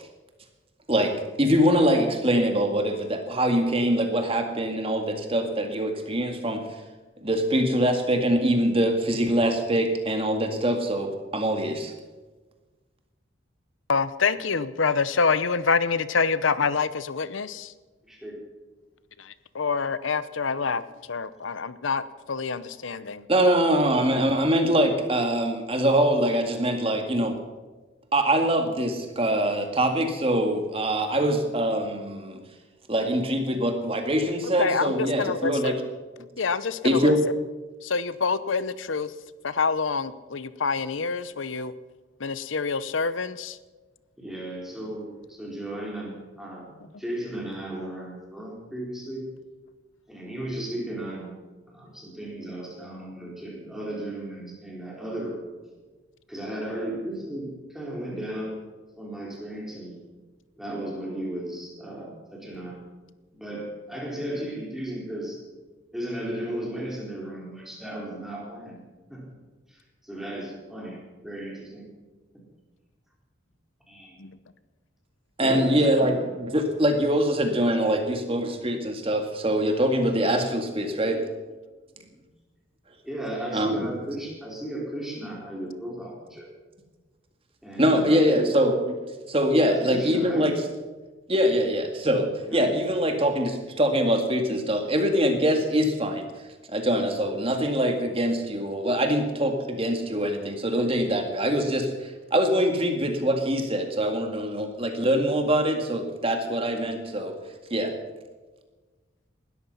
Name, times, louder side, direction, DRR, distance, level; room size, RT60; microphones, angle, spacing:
voice 1, 1.4-6.6 7.2-11.9 23.3-27.4 28.1-32.4 32.9-35.8 36.8-37.2 75.4-81.2 83.5-83.9 87.8-88.9 89.3-90.5 91.3-96.3 96.7-107.3 107.7-107.9, equal, 30° right, 5 dB, 2.1 m, -23 dB
voice 2, 13.9-17.7 19.2-22.0 22.3-23.2 34.6-35.8 36.4-37.1 37.8-39.1 39.4-41.7 42.2-43.6 74.2-74.3, left 5 dB, 85° left, 15 dB, 0.8 m, -26 dB
voice 3, 18.1-18.4 22.6-23.0 44.2-49.3 50.1-51.3 51.7-55.5 56.3-58.6 59.0-60.0 60.6-62.8 63.3-65.4 65.9-68.8 69.1-69.2 70.0-71.9 73.9-74.2 75.4-76.1 81.9-82.2 83.0-86.5 87.6-88.5 89.6-90.5 92.5-92.8, right 1 dB, ahead, -3 dB, 4.5 m, -35 dB
19.0 x 13.5 x 5.6 m, 1.3 s
head